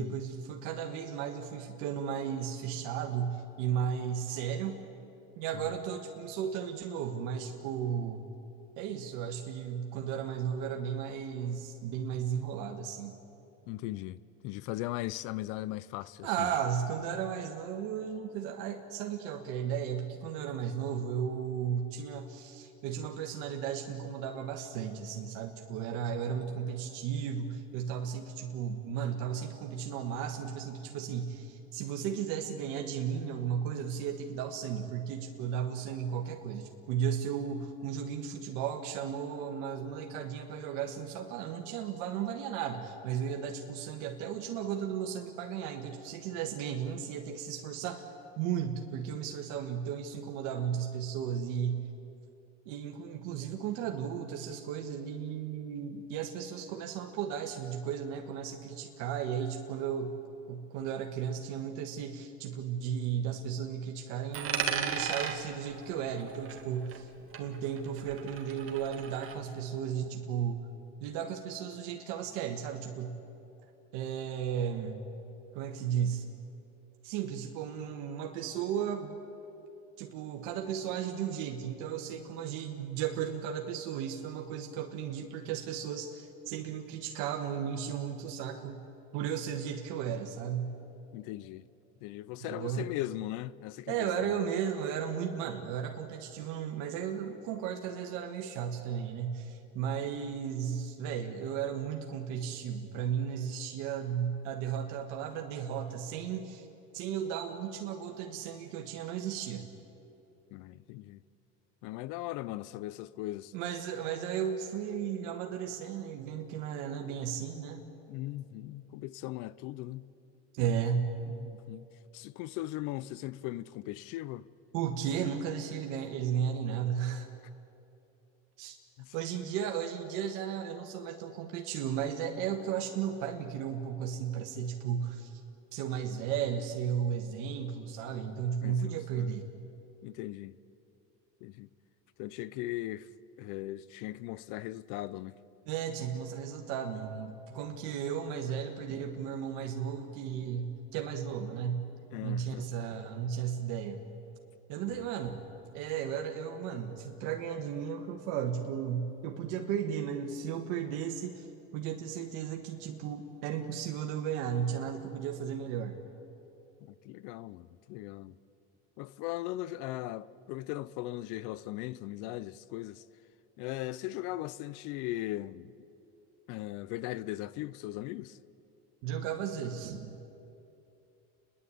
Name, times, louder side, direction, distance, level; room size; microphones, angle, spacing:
voice 1, 0.0-4.8 5.4-8.2 8.8-13.2 16.2-48.1 48.4-51.9 52.6-60.2 60.5-67.1 67.4-70.7 71.0-73.2 73.9-75.0 75.5-76.3 77.0-79.2 80.0-88.8 89.1-90.7 92.4-92.9 93.9-106.7 106.9-109.7 113.5-117.8 120.6-121.1 124.7-127.3 128.6-128.8 129.1-135.4 135.7-139.5 145.7-151.9 152.2-154.0 154.7-155.4 155.7-161.5 161.7-166.0 179.0-180.2, right 8 dB, 75° right, 1.5 m, -35 dB
voice 2, 13.7-16.5 91.1-91.7 92.0-94.4 99.8-99.9 110.5-111.2 111.8-113.5 118.1-120.1 121.3-121.9 122.1-124.5 129.0-129.1 138.6-139.3 140.0-140.6 141.4-141.7 142.2-143.1 143.4-145.4 152.1-152.7 154.9-155.1 166.8-168.4 169.0-173.0 173.6-175.7 176.5-178.4, left 16 dB, 70° left, 0.7 m, -39 dB
Coin (dropping), 64.3-67.1 67.3-69.4, right 7 dB, 45° right, 2.3 m, -36 dB
30.0 x 11.5 x 8.5 m
supercardioid pair, 100°, 32 cm